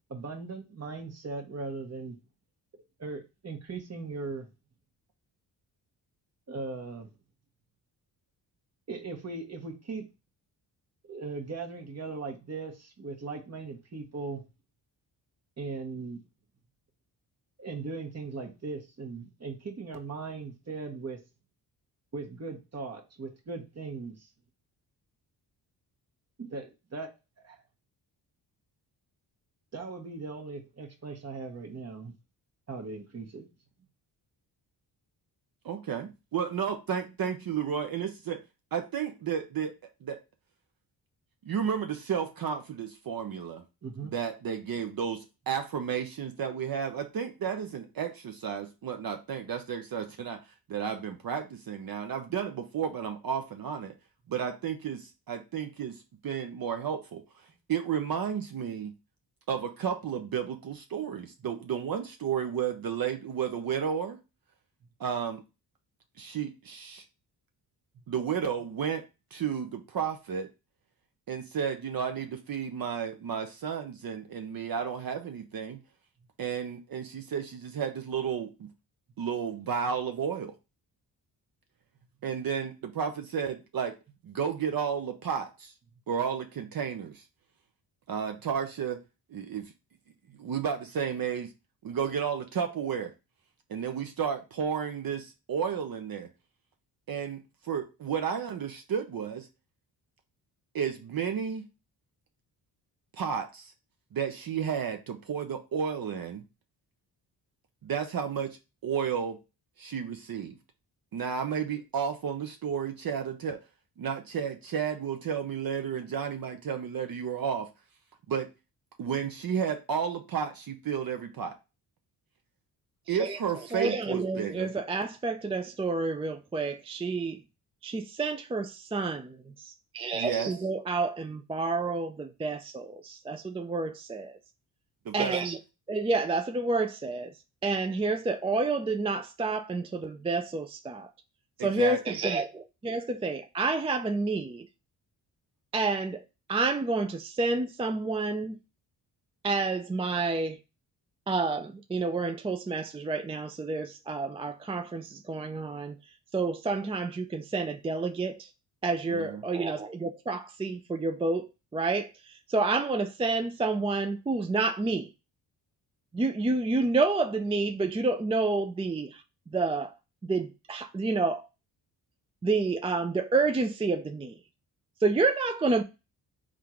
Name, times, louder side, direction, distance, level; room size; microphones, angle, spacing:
voice 1, 0.1-2.2 3.0-4.5 6.5-7.1 8.9-10.1 11.0-14.5 15.6-16.2 17.6-21.2 22.1-24.3 26.4-27.1 27.4-27.6 29.7-32.1 32.7-33.5 43.8-44.1 67.9-68.2 90.3-90.4, right 4 dB, 35° right, 1.2 m, -39 dB
voice 2, 35.6-38.4 38.7-39.7 40.0-40.2 41.4-43.6 44.0-50.4 50.7-53.9 54.3-57.2 57.7-58.9 59.5-64.2 65.0-65.4 66.2-67.0 68.1-69.0 69.3-70.5 71.3-75.8 76.4-78.7 79.2-80.5 82.2-84.0 84.2-85.7 86.1-87.2 88.1-89.0 89.3-89.7 90.4-91.5 91.8-93.1 93.7-96.3 97.1-99.5 100.7-101.6 103.1-103.7 104.1-106.4 107.8-108.6 108.8-109.4 109.8-110.6 111.1-113.6 114.0-117.7 118.3-118.5 119.0-121.6 123.1-124.7 130.1-130.5 135.0-135.3 141.6-142.2 159.1-159.4, right 7 dB, 50° right, 0.7 m, -32 dB
voice 3, 123.1-123.4 123.7-127.4 127.8-134.4 135.1-135.6 135.9-137.3 137.6-141.1 141.6-144.6 145.7-146.2 146.5-148.6 149.4-150.6 151.3-156.0 156.3-158.5 158.8-165.1 166.1-169.2 169.5-169.9 170.2-171.4 172.4-174.3 175.0-175.8, right 3 dB, 15° right, 0.3 m, -29 dB
3.6 x 2.5 x 4.3 m
cardioid pair, 65°, 44 cm